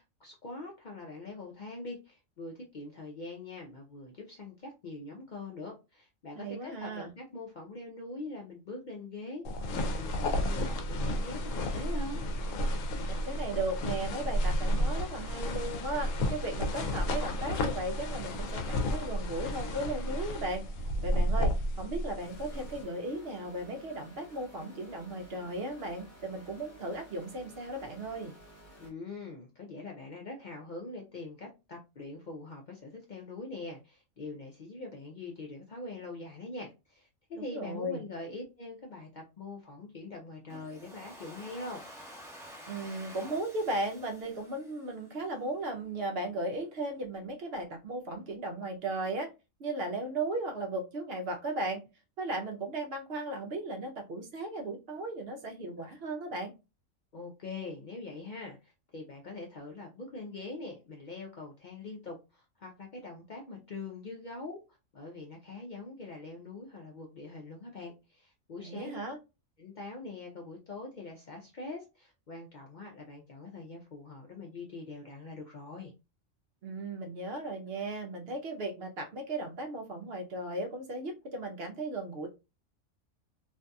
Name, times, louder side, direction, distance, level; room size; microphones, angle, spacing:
voice 1, 0.0-9.4 9.8-12.2 28.8-41.8 57.1-64.6 64.9-69.0 69.6-75.9, left 3 dB, 55° left, 0.5 m, -43 dB
voice 2, 6.3-7.1 12.8-28.3 37.3-38.0 42.7-49.3 49.6-51.8 52.2-56.5 68.6-69.2 76.6-82.3, right 2 dB, 60° right, 0.7 m, -36 dB
sound 1, 9.4-22.8, equal, 80° left, 0.9 m, -32 dB
sound 2, 22.2-28.9, right 1 dB, 30° left, 0.9 m, -54 dB
Domestic sounds home sounds, 40.5-45.4, equal, 5° right, 0.6 m, -50 dB
2.6 x 2.6 x 2.2 m
omnidirectional pair, 1.3 m